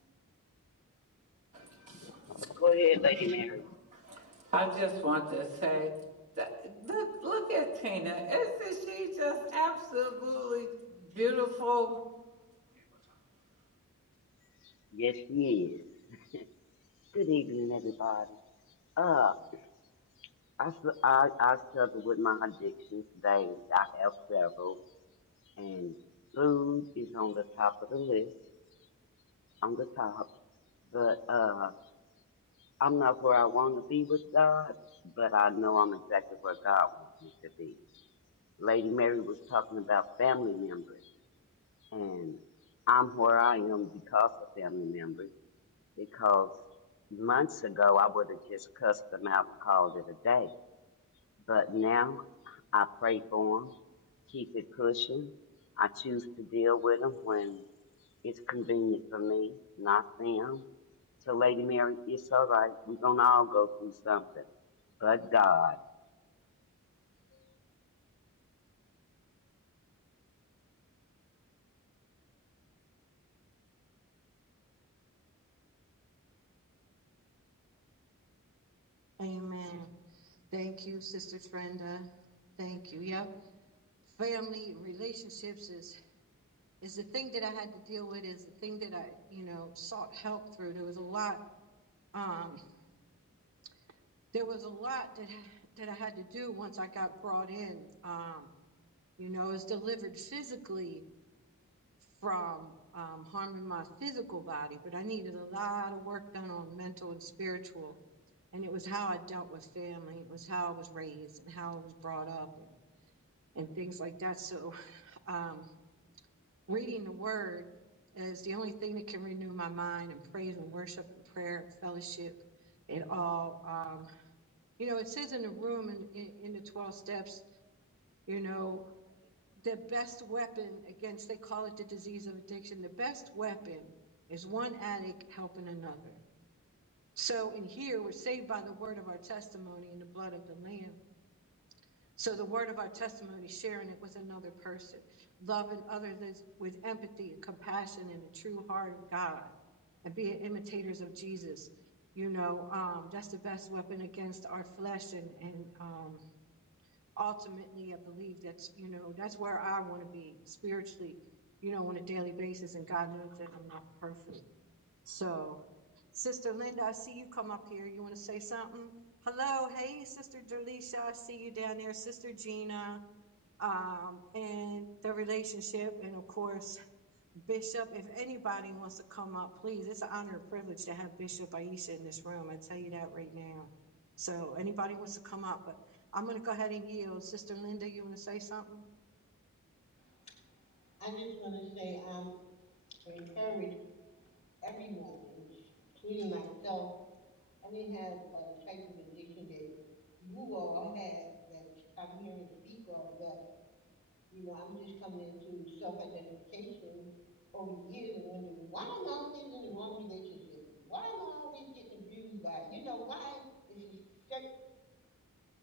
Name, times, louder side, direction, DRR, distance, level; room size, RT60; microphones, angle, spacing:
voice 1, 1.5-2.6 3.1-3.2 3.9-5.9 6.4-12.0, equal, 35° right, 0 dB, 2.4 m, -33 dB
voice 2, 2.3-3.7 14.9-15.8 16.3-16.4 17.1-18.3 19.0-19.4 20.6-24.8 25.6-25.9 26.3-28.3 29.6-30.3 30.9-31.7 32.8-34.7 35.2-36.9 37.2-37.3 37.6-37.7 38.6-41.0 41.9-42.4 42.9-44.3 44.6-45.3 46.0-46.5 47.1-50.5 51.5-53.7 54.3-55.3 55.8-57.6 58.2-60.6 61.3-64.4 65.0-65.8, left 6 dB, 60° left, 15 dB, 0.5 m, -29 dB
voice 3, 79.2-79.9 80.5-82.1 82.6-83.3 84.2-86.0 86.8-91.4 92.1-92.6 94.3-98.5 99.2-101.0 102.2-108.0 108.5-112.8 113.5-115.7 116.7-117.7 118.1-122.3 122.9-124.2 124.8-127.4 128.3-128.9 129.6-133.9 134.3-136.2 137.2-141.0 142.2-145.0 145.4-149.5 150.0-151.7 152.2-156.2 157.2-161.2 161.6-164.4 165.1-165.6 166.1-168.9 169.2-173.0 173.6-176.8 177.3-183.7 184.2-185.8 186.1-188.8, right 3 dB, 65° right, 5 dB, 1.2 m, -39 dB
voice 4, 191.0-192.3 192.9-193.7 194.6-195.7 196.0-196.9 197.6-199.7 200.2-201.7 202.0-203.4 204.3-207.1 207.5-213.4 213.7-214.0 214.3-214.4, right 1 dB, 30° left, -3 dB, 5.8 m, -43 dB
20.0 x 7.7 x 8.3 m, 1.2 s
head